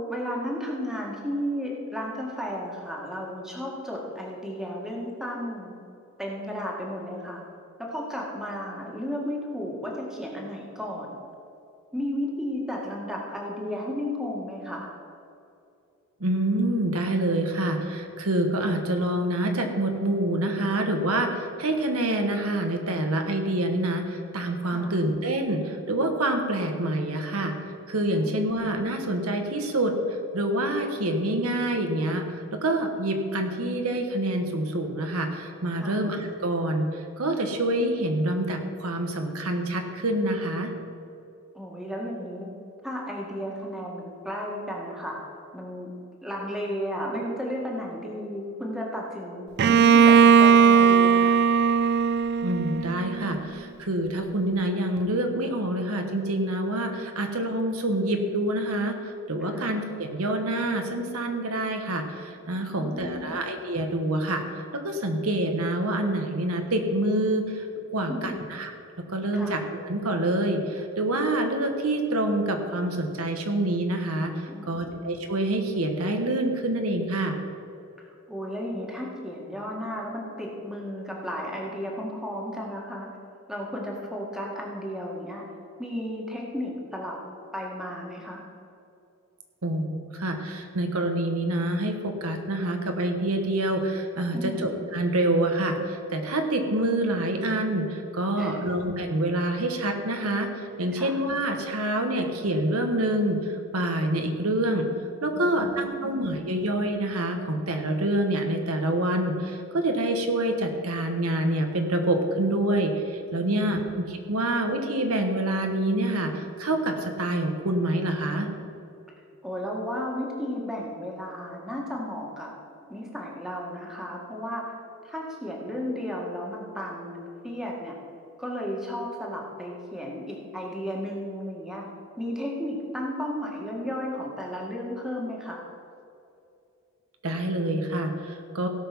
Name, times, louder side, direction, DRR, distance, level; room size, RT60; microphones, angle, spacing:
voice 1, 0.0-5.7 6.2-7.4 7.8-11.2 11.9-14.9 24.7-25.0 28.2-28.4 35.8-36.0 41.5-42.5 42.8-45.2 45.5-45.9 46.2-51.4 59.4-59.8 62.7-63.4 68.0-68.4 69.3-69.6 74.5-74.9 78.0-83.1 83.5-85.4 85.8-87.2 87.5-88.4 94.3-94.7 98.4-98.7 100.9-101.2 105.3-106.3 113.5-113.8 119.4-122.5 122.9-124.6 125.0-128.0 128.4-131.9 132.2-135.6, equal, ahead, -2 dB, 1.8 m, -34 dB
voice 2, 16.2-27.5 27.9-29.9 30.3-32.2 32.5-40.7 52.4-67.6 67.9-68.7 69.1-77.4 89.6-104.9 105.2-118.5 137.2-138.7, right 1 dB, 85° right, 4 dB, 1.3 m, -27 dB
Bowed string instrument, 49.6-53.3, right 6 dB, 50° right, 0.3 m, -18 dB
17.0 x 5.9 x 6.1 m, 2.6 s
head